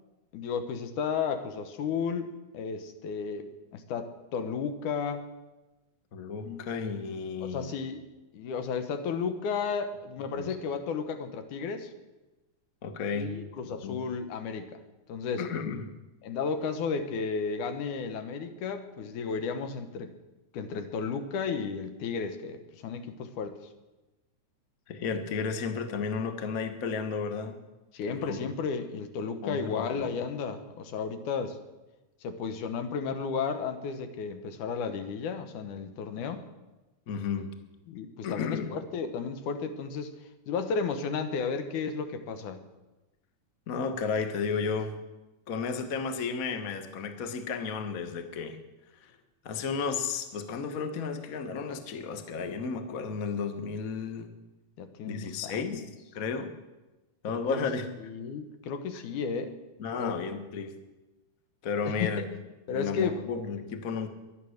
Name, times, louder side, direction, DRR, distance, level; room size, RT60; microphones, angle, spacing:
voice 1, 0.3-2.3 2.5-5.2 6.4-6.6 7.4-8.0 8.3-11.9 13.1-14.8 15.1-15.4 16.2-20.1 20.5-23.6 27.9-31.6 32.2-36.5 37.9-40.1 40.5-42.6 54.8-55.8 57.3-57.6 58.0-59.6 60.0-60.1 61.8-62.3 62.7-63.3, left 5 dB, 85° left, 8 dB, 2.7 m, -33 dB
voice 2, 6.1-7.7 10.3-10.5 12.8-13.3 13.8-14.0 15.4-15.9 24.9-27.6 28.1-28.4 29.4-30.1 37.1-37.5 38.2-38.7 43.7-44.9 45.5-48.6 49.0-49.1 49.4-54.3 55.0-55.8 56.1-56.5 57.2-57.8 59.8-60.8 61.6-62.2 62.7-64.1, left 5 dB, 55° left, 7 dB, 0.9 m, -33 dB
23.0 x 9.1 x 6.5 m, 1.1 s
omnidirectional pair, 3.5 m